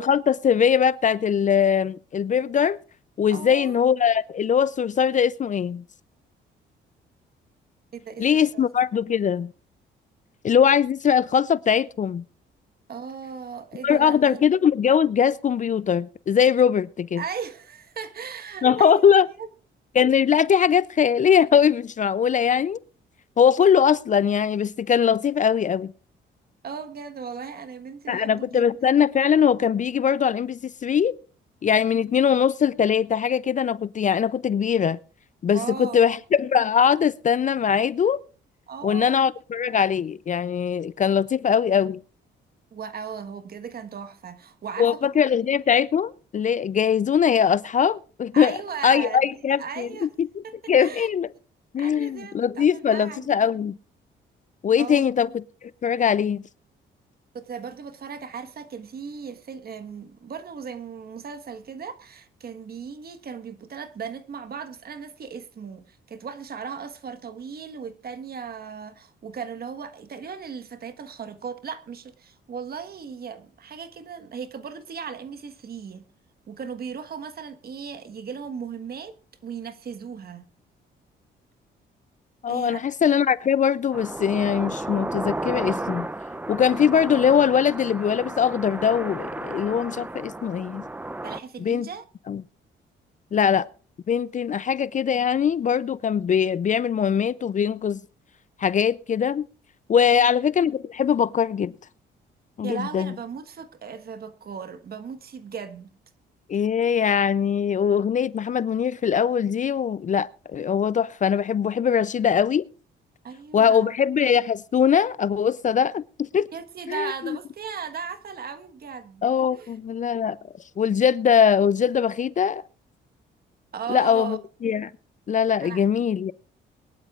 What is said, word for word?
الخلطه السريه بقى بتاعت ال- البرجر، وازاي ان هو اللي هو الصرصار ده اسمه ايه؟ ايه ده اسمه ليه اسم صراصة؟ برضه كده؟ اللي هو عايز يسرق الخلطه بتاعتهم. اه ايه ده، صار لا اخضر ده. كده ومتجوز جهاز كمبيوتر زي روبرت كده. ايوه. ايوه والله يا. كان لا في حاجات خياليه قوي مش معقوله يعني. هو كله اصلا يعني، بس كان لطيف قوي قوي. اه بجد والله انا يا بنتي لا انا بحبه كنت جدا. بستنى فعلا، هو كان بيجي برضو على ام بي سي ثلاثة، يعني من اتنين ونص لتلاتة حاجه كده. انا كنت يعني انا كنت كبيره، بس كنت اه بحب اقعد استنى ميعاده، وان انا اه. اقعد اتفرج عليه. يعني كان لطيف قوي قوي. واو هو بجد كان تحفة. وعارفة كنت. وفاكره الاغنيه بتاعتهم اللي جهزونا يا اصحاب ايوه اي اي ايوه. كابتن جميل. ايوه دي انا كنت لطيفه احبها لطيفه كده. قوي. وايه تاني اه طب كنت بتتفرج عليه؟ كنت برضو بتفرج، عارفة كان في فيلم برضو زي مسلسل كده، كان بيجي كانوا بيبقوا ثلاث بنات مع بعض بس انا ناسية اسمه. كانت واحدة شعرها اصفر طويل والتانية، وكانوا اللي هو تقريبا الفتيات الخارقات، لا مش والله، هي حاجة كده، هي كانت برضو بتيجي على ام بي سي ثلاثة. وكانوا بيروحوا مثلا ايه يجي لهم مهمات وينفذوها. اه انا هي حاسه ان انا عارفاه برضو، بس يعني مش متذكره اسمه. وكان في برضو اللي هو الولد اللي بيبقى لابس اخضر ده و... اللي هو مش عارفه اسمه ايه. سلاحف النينجا. بنت أو- لا لا بنت حاجه كده يعني، برضو كان بي... بيعمل مهمات وبينقذ حاجات كده. اه وعلى فكره انا كنت بحب بكار جدا يا لهوي انا جدا. بموت في في بكار، بموت فيه بجد. ايه يعني، واغنيه محمد منير في الاول دي و... لا هو تحفه. انا بحب بحب رشيده قوي، و- ايوه وبحب حسونه ابو قصه ده. يا انتي، ده ده بصي ده عسل قوي بجد. اه لا لا، والجدة والجدة بخيتة. لا هو اه فظيع. لا لا انا جميل يعني.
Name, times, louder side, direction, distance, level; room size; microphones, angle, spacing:
voice 1, 0.0-2.8 3.2-5.8 8.2-9.5 10.4-12.2 13.8-17.2 18.6-19.3 19.9-22.8 23.4-25.9 28.1-31.1 31.6-35.0 35.4-38.2 38.8-42.0 44.8-48.6 48.8-50.3 50.7-51.3 51.7-53.8 54.6-56.4 82.4-86.1 86.5-90.8 91.6-91.9 92.3-92.4 93.3-93.7 94.1-98.0 98.6-99.5 99.9-101.7 102.6-103.1 106.5-112.7 113.5-116.5 116.9-117.4 119.2-120.4 120.8-122.6 123.9-124.9 125.3-126.3, left 8 dB, 40° left, 0.5 m, -21 dB
voice 2, 3.3-3.8 7.9-8.2 8.5-8.7 12.9-14.4 17.2-19.5 26.6-28.6 35.5-36.0 38.7-39.2 42.7-45.0 48.3-49.2 49.6-50.1 50.4-51.1 51.8-53.3 54.8-55.1 57.3-76.0 76.5-79.1 79.4-80.4 82.5-82.8 91.2-92.0 100.0-100.3 102.6-105.9 113.2-113.9 116.5-119.2 119.5-119.7 123.7-124.4 125.6-125.9, right 6 dB, 50° right, 1.4 m, -37 dB
sound 1, 83.9-91.4, right 2 dB, 10° right, 0.5 m, -33 dB
22.5 x 11.5 x 2.4 m
cardioid pair, 90°, 20 cm